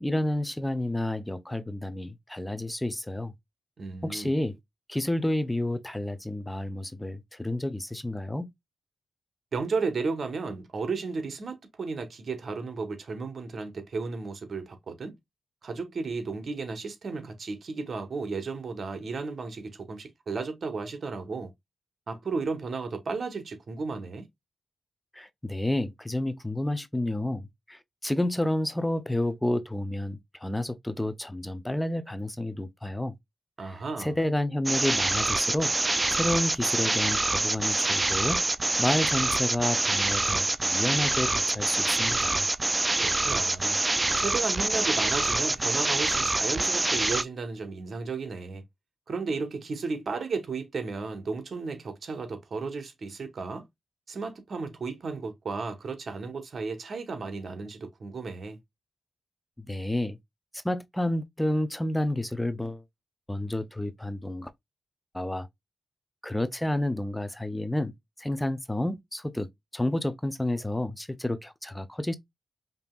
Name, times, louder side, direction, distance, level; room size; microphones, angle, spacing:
voice 1, 0.0-3.3 4.0-4.6 4.9-8.5 25.1-33.1 34.0-35.7 36.1-38.4 38.8-42.5 59.6-60.2 60.6-62.8 63.3-64.5 65.1-65.5 66.2-67.9 68.2-69.5 69.7-72.1, left 1 dB, 10° left, 0.7 m, -30 dB
voice 2, 3.8-4.3 9.5-15.2 15.6-21.5 22.1-24.3 33.6-34.1 43.0-43.8 44.2-48.6 49.1-53.7 54.1-58.6, right 4 dB, 65° right, 1.2 m, -34 dB
sound 1, 34.7-47.2, right 2 dB, 25° right, 0.4 m, -26 dB
5.3 x 2.9 x 2.4 m
cardioid pair, 70°, 0 cm